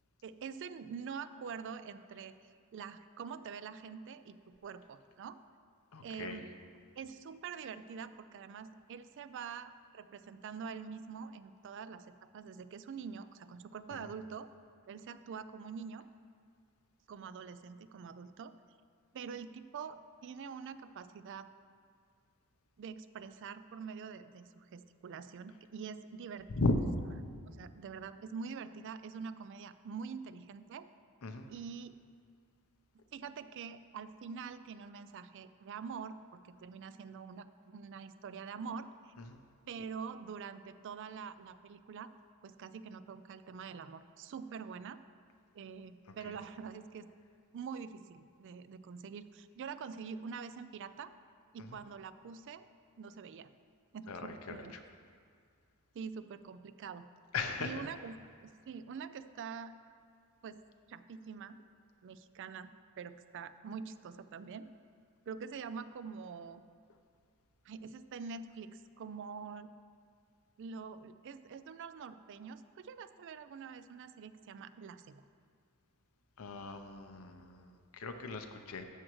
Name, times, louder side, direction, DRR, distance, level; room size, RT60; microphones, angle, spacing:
voice 1, 0.2-2.3 2.7-5.4 6.0-6.5 7.0-14.5 14.9-16.1 17.1-18.5 19.1-21.5 22.8-26.5 27.5-30.9 31.5-31.9 33.1-39.1 39.7-42.1 42.4-45.0 45.5-47.1 47.5-51.1 51.5-52.7 53.0-53.5 53.9-54.8 55.9-57.1 57.6-58.1 58.4-59.7 60.4-60.6 60.9-61.6 62.0-62.7 63.0-64.7 65.3-66.6 67.6-69.7 70.6-75.2, right 6 dB, 55° right, 13 dB, 0.3 m, -45 dB
voice 2, 5.9-6.4 13.9-14.1 26.5-26.8 31.2-31.5 39.2-39.4 46.2-46.3 51.7-51.8 54.1-54.8 57.3-57.8 76.4-78.9, left 3 dB, 70° left, 6 dB, 0.7 m, -37 dB
12.5 x 7.5 x 3.1 m, 2.1 s
head